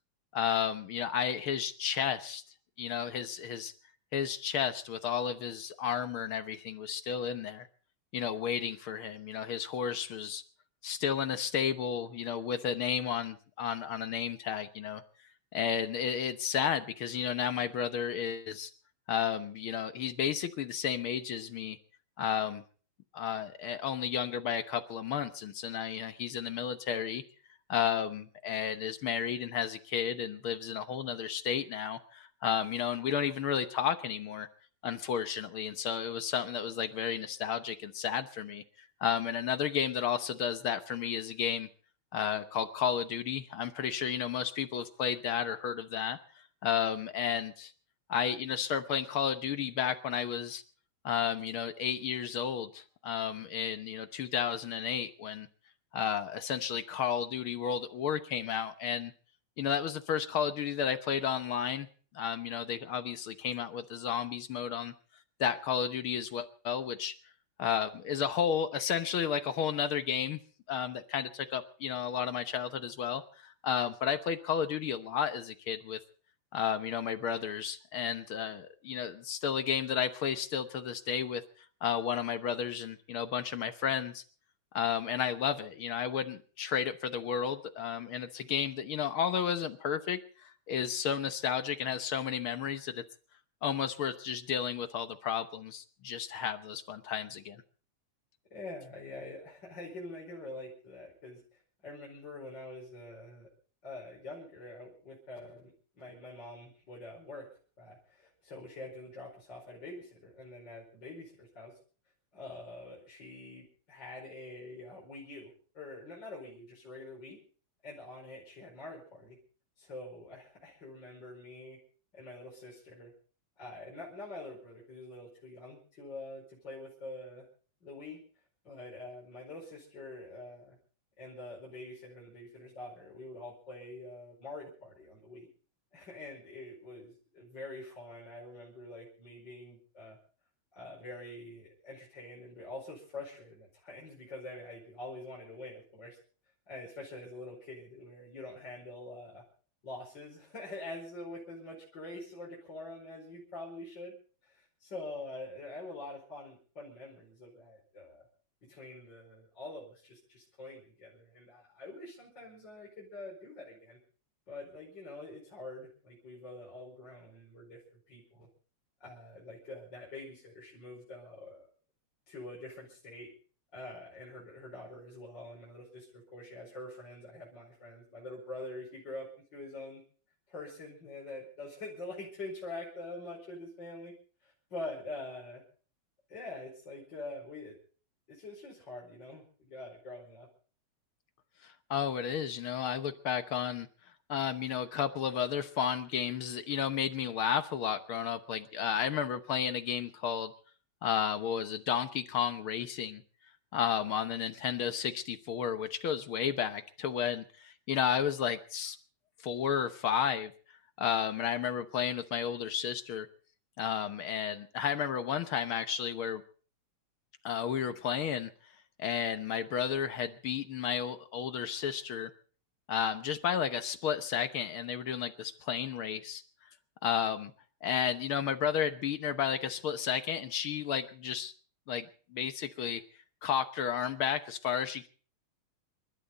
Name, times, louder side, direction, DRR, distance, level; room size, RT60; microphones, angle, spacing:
voice 1, 0.3-2.4 2.8-3.7 4.1-7.7 8.1-10.4 10.8-15.0 15.5-18.7 19.1-21.8 22.2-22.6 23.1-27.2 27.7-34.5 34.8-41.7 42.1-46.2 46.6-47.7 48.1-50.6 51.0-55.5 55.9-59.1 59.6-61.9 62.1-64.9 65.4-67.1 67.6-70.4 70.7-76.0 76.5-81.4 81.8-84.2 84.7-93.0 93.6-97.6 191.6-193.9 194.3-200.5 201.0-203.2 203.7-209.0 209.4-210.5 211.0-213.3 213.8-216.4 217.4-218.5 219.0-222.3 222.9-226.4 227.0-227.5 227.8-231.5 231.9-233.0 233.4-235.1, left 8 dB, 60° left, 10 dB, 1.5 m, -32 dB
voice 2, 98.5-103.5 103.8-107.5 107.8-111.7 112.3-117.4 117.8-119.4 119.8-121.8 122.1-123.1 123.6-127.4 127.8-128.2 128.6-130.8 131.2-135.5 135.9-140.2 140.7-146.2 146.7-149.4 149.8-154.1 154.4-158.3 158.6-164.0 164.5-168.5 169.0-171.7 172.3-173.3 173.7-179.3 179.5-180.0 180.5-184.1 184.4-185.6 186.3-187.8 188.3-190.5, left 2 dB, 35° left, -4 dB, 5.6 m, -45 dB
27.5 x 13.0 x 4.0 m, 0.41 s
omnidirectional pair, 3.4 m